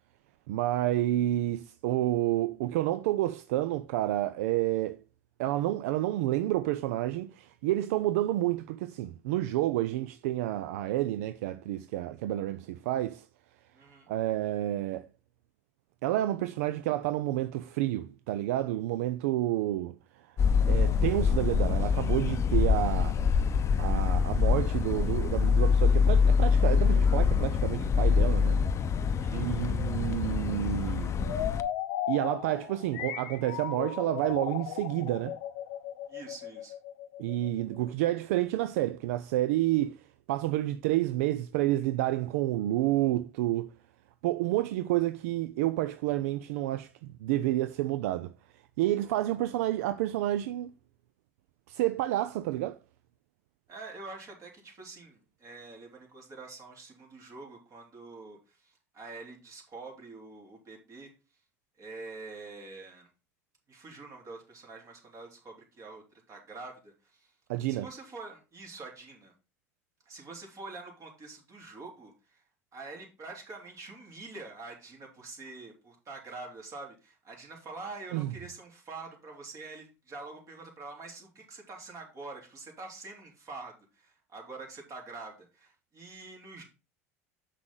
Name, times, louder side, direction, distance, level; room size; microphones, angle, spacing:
voice 1, 0.5-5.0 5.4-13.3 14.1-15.1 16.0-20.0 20.7-23.5 23.8-28.6 29.3-31.1 32.1-35.4 37.2-40.0 40.3-43.7 44.2-46.9 47.2-48.3 48.8-50.7 51.7-52.8 67.5-67.9 78.1-78.3, right 14 dB, 75° right, 0.4 m, -29 dB
voice 2, 13.7-14.1 29.1-29.5 36.1-36.7 53.7-61.1 61.8-63.1 63.7-67.3 67.7-69.3 70.0-72.4 72.7-86.6, right 3 dB, 40° right, 3.1 m, -46 dB
sound 1, 20.4-31.6, left 6 dB, 35° left, 0.6 m, -25 dB
sound 2, 31.2-37.9, left 11 dB, 70° left, 0.8 m, -37 dB
6.5 x 5.9 x 3.7 m
hypercardioid pair, 80°, 8 cm